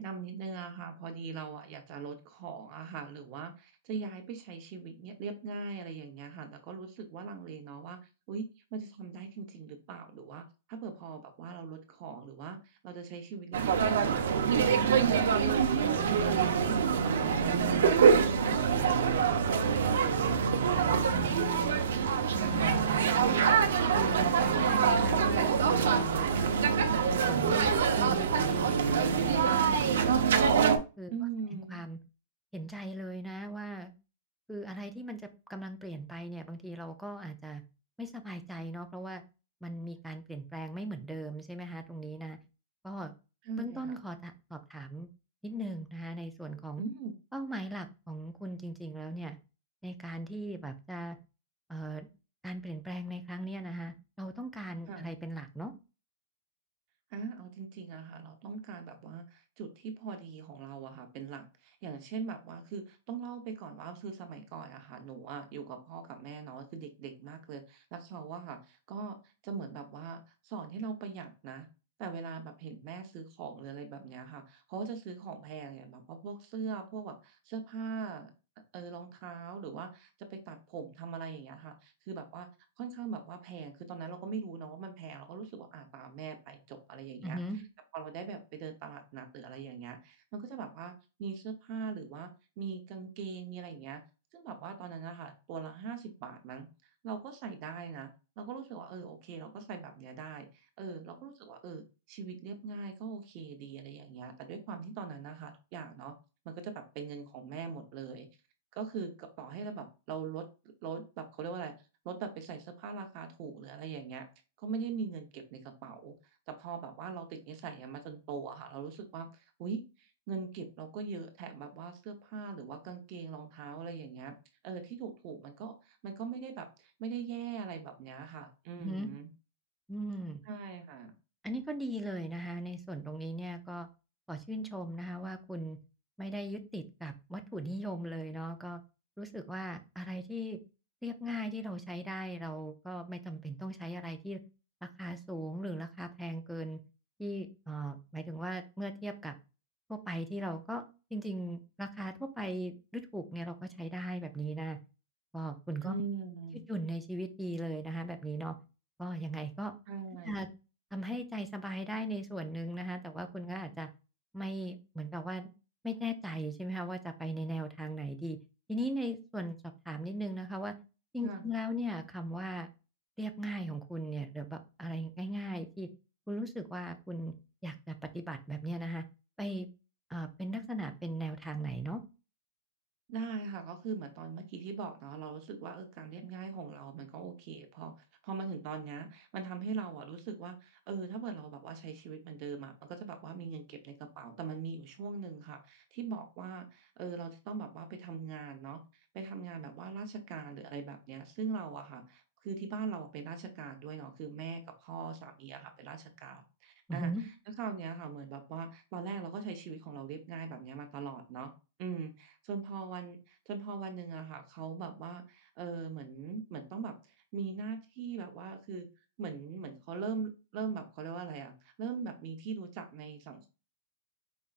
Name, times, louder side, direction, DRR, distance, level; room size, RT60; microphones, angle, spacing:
voice 1, 0.0-8.0 8.3-14.2 14.6-15.3 15.8-21.2 31.1-31.8 43.4-44.0 46.8-47.1 54.9-55.1 57.1-69.1 69.4-71.7 72.0-78.3 78.7-82.5 82.8-87.4 87.9-90.9 91.2-92.3 92.6-94.0 94.3-96.7 97.0-98.1 98.4-100.5 100.8-106.1 106.4-108.3 108.7-110.4 110.8-111.7 112.0-114.2 114.6-116.1 116.5-119.3 119.6-124.3 124.6-129.3 130.4-131.1 155.8-156.6 159.9-160.4 171.2-171.5 183.1-187.9 188.2-198.8 199.1-211.5 211.8-216.9 217.3-218.9 219.2-223.5, right 5 dB, 30° right, 5 dB, 0.9 m, -41 dB
sound 1, 13.5-30.8, right 6 dB, 90° right, 0.7 m, -25 dB
voice 2, 21.1-21.8 22.3-23.5 23.9-26.5 27.1-30.5 31.0-31.1 31.5-32.0 32.5-33.9 34.5-35.2 35.5-37.6 38.0-39.2 39.6-42.4 42.8-43.1 43.6-45.1 45.4-46.8 47.3-49.4 49.8-51.2 51.7-52.1 52.4-55.7 87.2-87.6 128.8-129.1 129.9-130.4 131.4-133.9 134.3-135.8 136.2-138.8 139.2-140.6 141.0-144.4 144.8-146.8 147.2-149.3 149.9-150.8 151.1-154.8 155.3-156.0 156.5-158.5 159.0-159.7 160.2-160.5 160.9-163.9 164.3-165.5 165.8-168.4 168.7-169.6 169.9-170.7 171.1-172.7 173.2-175.9 176.3-177.3 177.6-179.0 179.4-179.7 180.1-182.0 206.9-207.2, right 1 dB, ahead, 5 dB, 0.5 m, -39 dB
5.2 x 3.5 x 2.4 m, 0.29 s
supercardioid pair, 175°, 0 cm